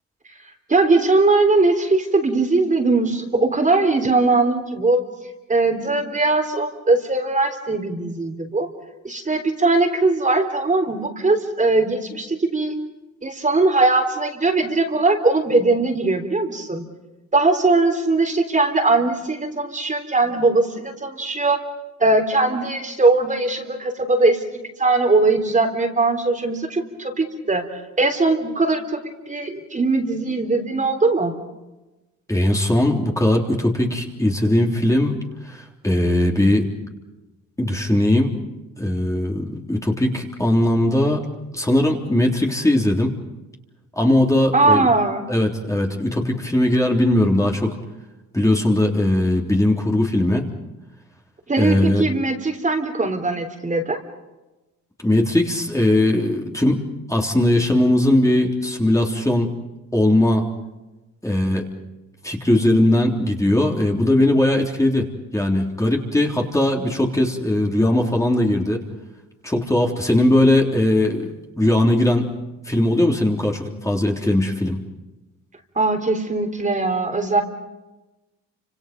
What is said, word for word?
Ya geçenlerde Netflix'te bir dizi izledim Mustafa. O kadar heyecanlandım ki bu. E, The Dials of Seven Lives diye bir diziydi bu. İşte bir tane kız var, tamam mı? Bu kız e, geçmişteki bir insanın hayatına gidiyor ve direkt olarak onun bedenine giriyor, biliyor musun? Daha sonrasında işte kendi annesiyle tanışıyor, kendi babasıyla tanışıyor. E, kendi işte orada yaşadığı kasabada eski bir tane olayı düzeltmeye falan çalışıyor. Mesela çok ütopikti. En son bu kadar ütopik bir filmi, dizi izlediğin oldu mu? En son bu kadar ütopik izlediğim film eee, bir düşüneyim. Eee, ütopik anlamda sanırım Matrix'i izledim. Ama o da e, Aa, evet evet ütopik bir filme girer bilmiyorum. Daha çok biliyorsun da e, bilim kurgu filmi. seni peki E, Matrix hangi konudan etkiledi? Matrix e, tüm aslında yaşamamızın bir simülasyon olma e, fikri üzerinden gidiyor. E, bu da beni bayağı etkiledi. Yani garipti. Hatta birçok kez e, rüyama falan da girdi. Çok tuhaftı. Senin böyle e, rüyana giren film oluyor mu? Senin bu kadar çok fazla etkilemiş bir film? Aa, kesinlikle ya. Özel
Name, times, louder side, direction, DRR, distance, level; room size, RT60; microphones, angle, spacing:
voice 1, 0.7-5.0 5.5-8.7 9.0-12.8 13.2-16.8 17.3-21.6 22.0-24.4 24.8-31.3 44.5-45.3 51.5-54.0 75.8-77.4, right 3 dB, 25° right, 4 dB, 3.8 m, -20 dB
voice 2, 32.3-35.2 35.5-36.7 37.6-38.3 38.8-41.2 41.5-43.1 44.0-44.9 45.3-47.8 48.3-50.5 51.6-52.0 55.0-56.8 57.1-59.5 59.9-60.5 61.2-61.7 62.2-68.8 69.4-72.3 72.7-74.8, left 1 dB, 10° left, 0 dB, 3.6 m, -19 dB
29.5 x 27.0 x 5.3 m, 1.1 s
cardioid pair, 90°, 30 cm